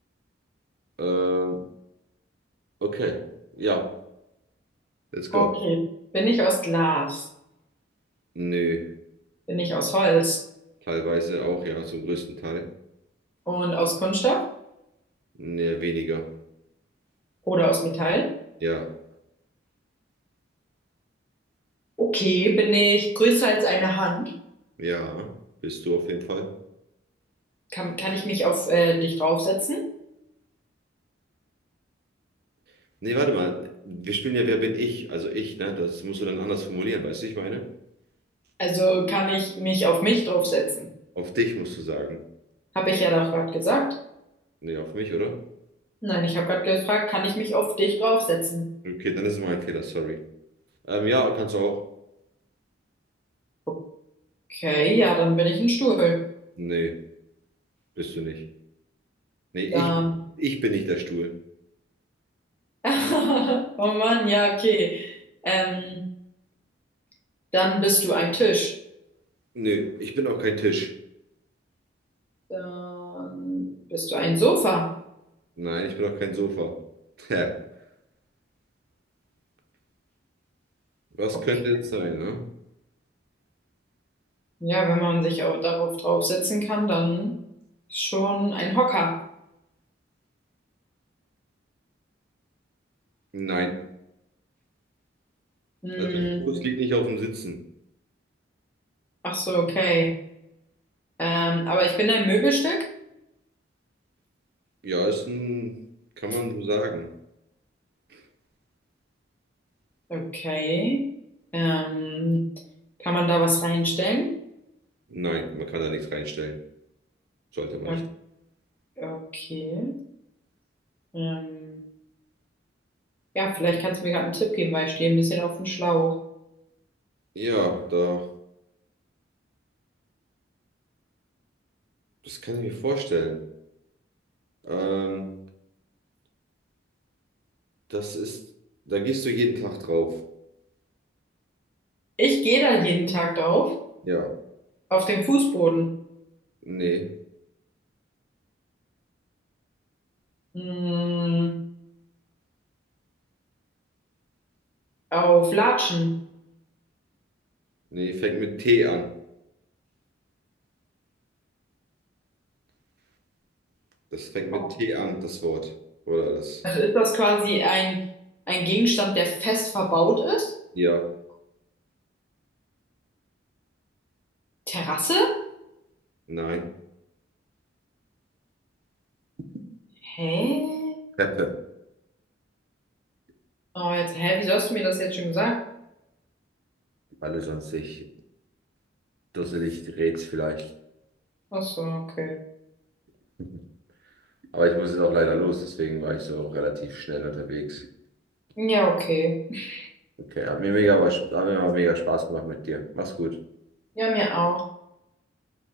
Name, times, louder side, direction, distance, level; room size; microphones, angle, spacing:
voice 1, 1.0-1.7 2.8-4.0 5.1-5.5 8.4-9.0 10.9-12.7 15.4-16.4 18.6-18.9 24.8-25.3 25.6-26.6 33.0-37.7 41.2-42.2 44.6-45.4 48.8-50.2 50.9-51.9 56.6-57.0 58.0-58.5 59.5-59.9 60.4-61.4 69.6-70.9 75.6-76.8 77.2-77.7 81.2-82.5 93.3-93.9 96.0-97.6 104.8-105.8 106.2-107.1 115.1-116.6 117.5-118.0 127.4-128.3 132.2-133.4 134.6-135.4 137.9-138.4 138.9-140.3 144.1-144.3 146.7-147.2 157.9-159.1 164.1-165.7 166.1-166.6 170.8-171.1 176.3-176.7 181.2-181.6 187.2-188.0 189.3-190.6 194.5-197.8 200.4-203.4, right 1 dB, 55° right, 0.6 m, -26 dB
voice 2, 5.3-5.8 6.1-7.3 9.5-10.4 13.5-14.5 17.5-18.3 22.0-24.3 27.7-29.8 38.6-40.9 42.7-44.0 46.0-48.7 53.7-53.8 54.5-56.2 59.7-60.1 62.8-65.2 65.4-66.0 67.5-68.8 72.5-74.9 81.3-81.4 84.6-87.4 87.9-89.2 95.8-96.6 99.2-100.1 101.2-102.9 110.1-111.1 111.5-112.4 113.0-114.3 117.8-118.0 119.0-120.0 121.1-121.8 123.3-126.2 142.2-143.8 144.9-145.9 150.5-151.6 155.1-156.1 164.5-164.7 166.6-168.0 168.5-170.6 174.7-175.4 180.0-181.0 183.7-185.6 191.5-192.4 198.6-199.9 204.0-204.6, right 1 dB, 10° left, 0.8 m, -23 dB
4.8 x 2.1 x 4.8 m
head